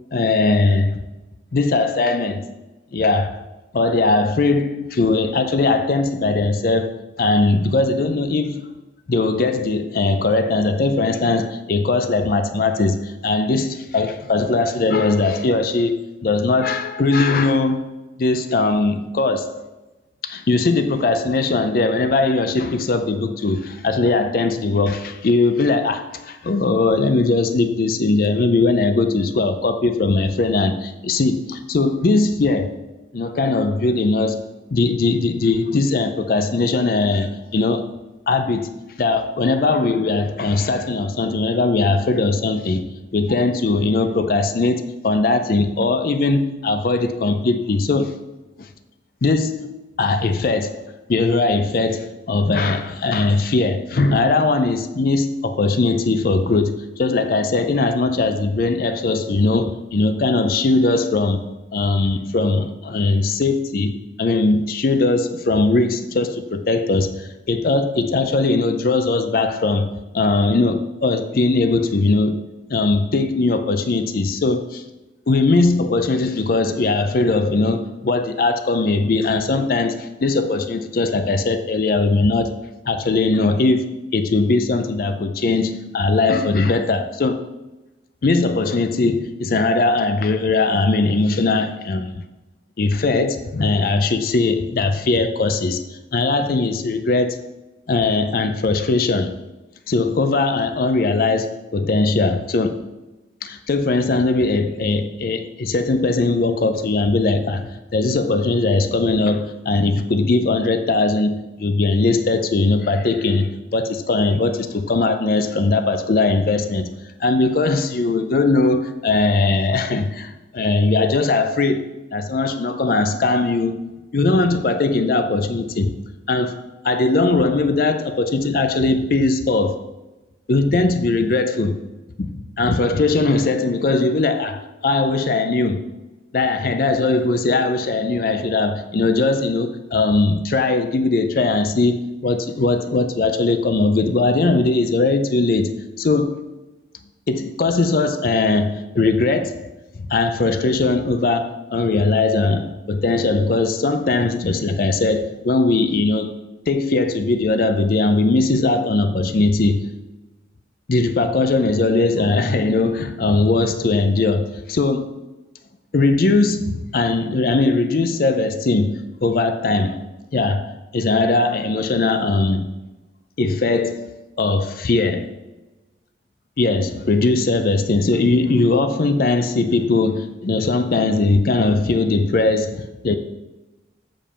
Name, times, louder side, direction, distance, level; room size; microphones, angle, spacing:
voice 1, 0.1-1.0 1.5-2.4 2.9-3.4 3.7-8.7 9.1-17.8 18.2-19.6 20.2-32.7 33.1-34.4 34.7-37.8 38.3-38.7 39.0-42.8 43.1-48.2 48.6-48.7 49.2-49.7 50.0-50.8 51.1-61.4 61.7-74.8 75.3-82.5 82.9-83.9 84.1-87.4 88.2-92.2 92.8-97.5 97.9-99.4 99.9-102.8 103.4-116.9 117.2-123.8 124.1-125.9 126.3-126.6 126.8-129.8 130.5-131.8 132.2-132.3 132.6-135.8 136.3-146.4 147.3-149.7 150.0-156.3 156.7-159.9 160.9-165.1 165.9-170.0 170.3-172.7 173.4-174.1 174.4-175.3 176.6-183.2, left 3 dB, 50° left, 0.4 m, -19 dB
6.9 x 5.2 x 4.3 m
head